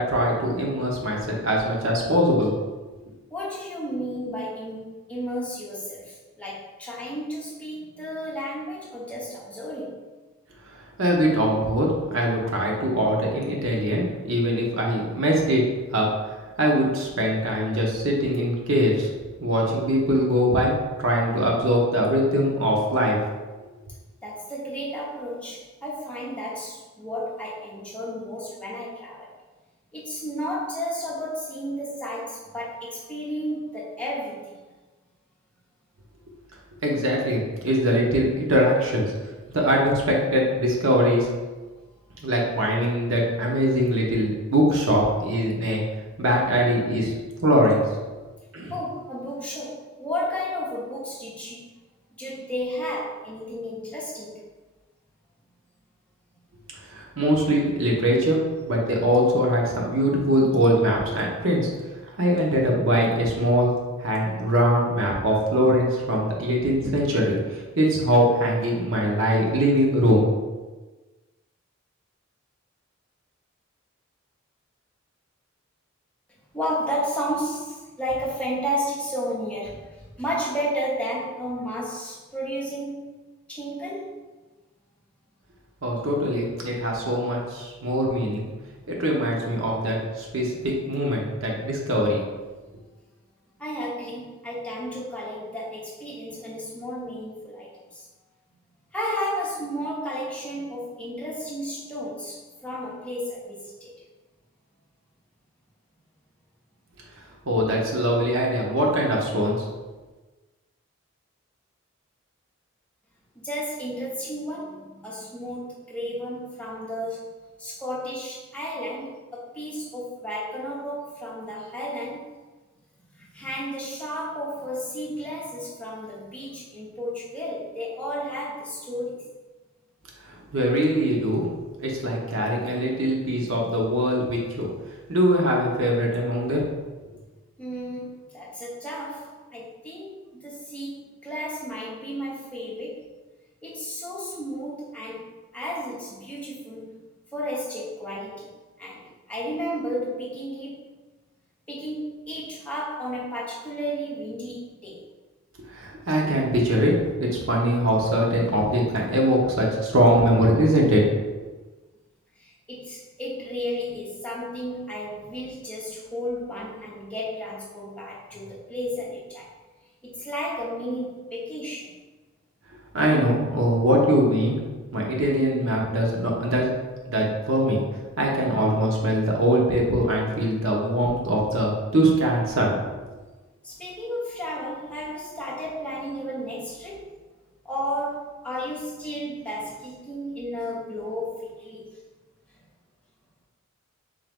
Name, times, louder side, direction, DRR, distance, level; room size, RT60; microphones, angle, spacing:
voice 1, 0.0-2.5 2.8-2.9 11.0-15.6 15.9-16.1 16.6-19.1 19.4-20.7 21.0-23.2 36.8-39.1 39.5-41.3 42.2-45.8 46.2-47.1 47.4-47.8 48.5-48.7 56.9-61.7 62.2-63.7 64.0-70.2 85.8-88.5 88.9-92.2 107.5-109.6 130.5-131.5 131.8-134.7 135.1-136.6 155.7-161.0 172.9-174.6 174.9-176.7 177.1-177.8 178.2-182.8, equal, 90° right, -1 dB, 0.8 m, -22 dB
voice 2, 3.3-10.0 24.2-29.3 29.9-34.6 48.7-51.6 52.2-54.4 76.5-83.1 83.5-84.1 88.8-88.9 93.6-98.1 98.9-103.9 113.4-117.3 117.6-122.3 123.1-129.3 137.6-143.1 143.6-145.2 145.5-146.9 147.3-148.5 148.8-150.9 151.7-155.0 162.4-169.5 170.0-171.9 183.6-187.1 187.6-191.9, equal, 5° left, -6 dB, 0.8 m, -33 dB
3.7 x 2.9 x 3.5 m, 1.2 s
head